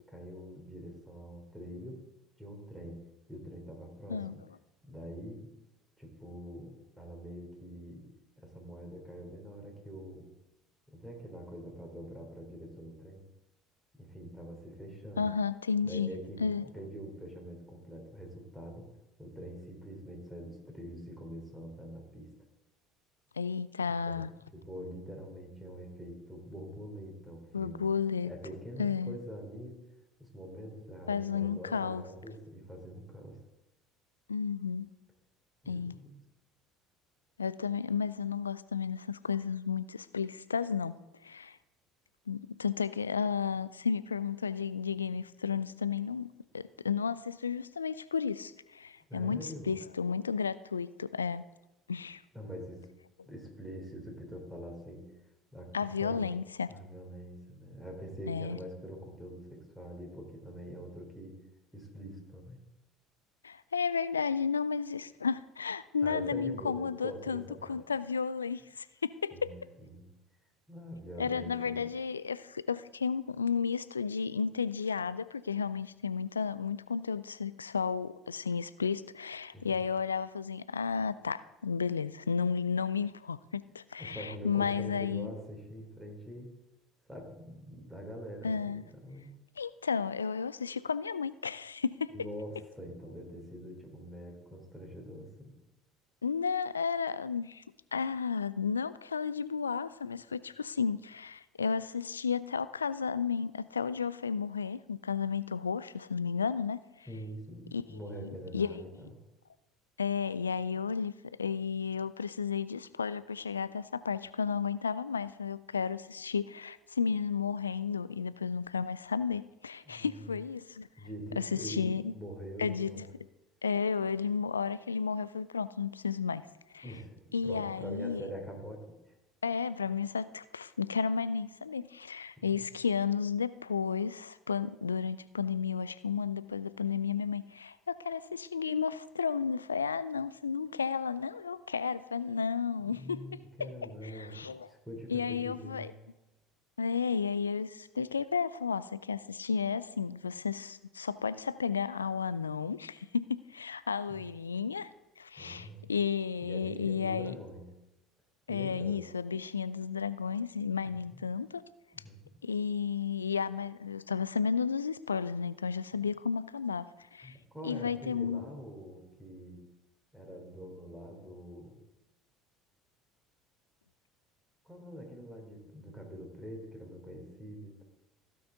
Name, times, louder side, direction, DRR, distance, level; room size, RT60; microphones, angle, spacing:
voice 1, 0.1-2.0 2.4-3.0 3.3-4.4 4.8-5.5 6.0-8.1 8.4-10.3 10.9-13.2 13.9-15.3 15.8-18.8 19.2-22.3 24.0-24.3 24.5-27.8 28.2-29.8 30.2-33.4 35.6-36.1 49.1-49.8 52.3-52.9 53.2-55.1 55.5-56.3 56.7-61.4 61.7-62.6 66.0-67.8 69.3-70.1 70.7-71.8 79.5-79.8 84.0-86.5 87.1-89.3 92.1-95.5 107.1-109.1 118.0-118.1 119.8-120.4 121.0-123.0 126.8-127.1 127.4-129.1 132.4-132.6 140.7-140.8 142.8-145.9 154.1-154.2 155.4-155.9 156.4-157.7 158.5-159.1 160.8-161.2 161.9-162.2 167.2-169.6 170.1-171.8 174.6-177.8, equal, 5° right, 1 dB, 3.2 m, -45 dB
voice 2, 15.2-16.1 16.4-16.7 23.4-24.3 27.5-28.3 28.8-29.2 31.1-32.0 34.3-34.9 35.7-35.9 37.4-41.0 41.2-41.6 42.3-46.3 46.5-51.4 51.9-52.2 55.7-56.7 58.3-58.6 63.4-69.3 71.2-85.3 88.4-88.8 89.6-92.1 96.2-97.6 97.9-106.8 107.7-107.8 108.2-108.8 110.0-111.1 111.4-120.9 121.4-122.1 122.6-123.0 123.6-126.4 126.7-126.9 127.3-128.3 129.4-143.2 144.0-144.7 145.1-145.9 146.8-154.9 155.2-157.4 158.5-161.6 162.4-166.9 167.1-167.4 167.6-168.4, left 6 dB, 85° left, 16 dB, 0.3 m, -33 dB
15.5 x 5.8 x 3.9 m, 0.99 s
figure-of-eight pair, 65°, 0 cm